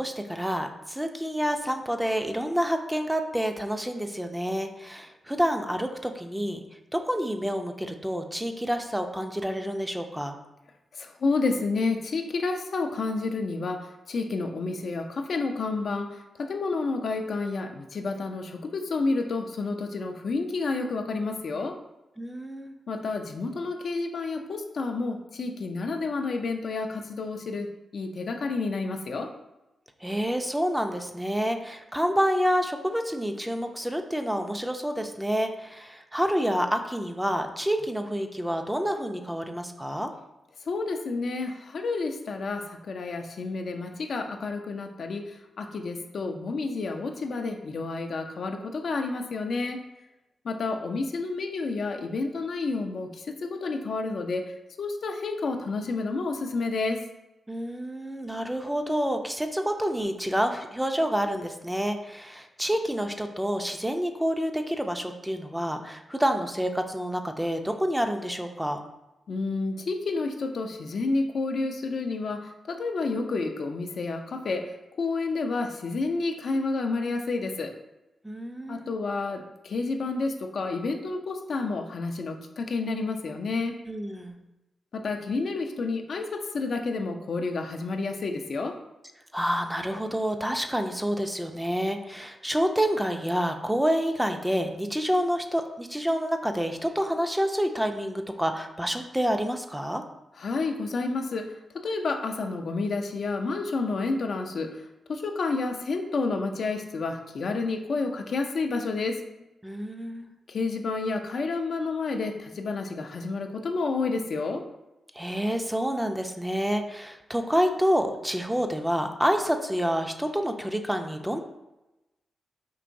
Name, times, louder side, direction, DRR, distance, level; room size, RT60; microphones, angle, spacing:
voice 1, 0.0-6.6 6.9-10.3 22.2-22.7 30.0-40.1 57.5-68.8 78.2-78.9 83.9-84.4 89.3-100.0 109.6-110.3 115.1-121.4, equal, 10° right, 5 dB, 0.5 m, -28 dB
voice 2, 10.9-21.7 22.9-27.7 27.9-29.3 40.7-49.8 50.4-57.0 69.3-74.7 75.0-77.7 78.7-83.8 84.9-88.7 100.4-101.5 101.8-104.8 105.1-109.2 110.5-114.6, left 3 dB, 70° left, 4 dB, 0.4 m, -30 dB
4.5 x 2.9 x 2.6 m, 0.97 s
supercardioid pair, 45°, 0 cm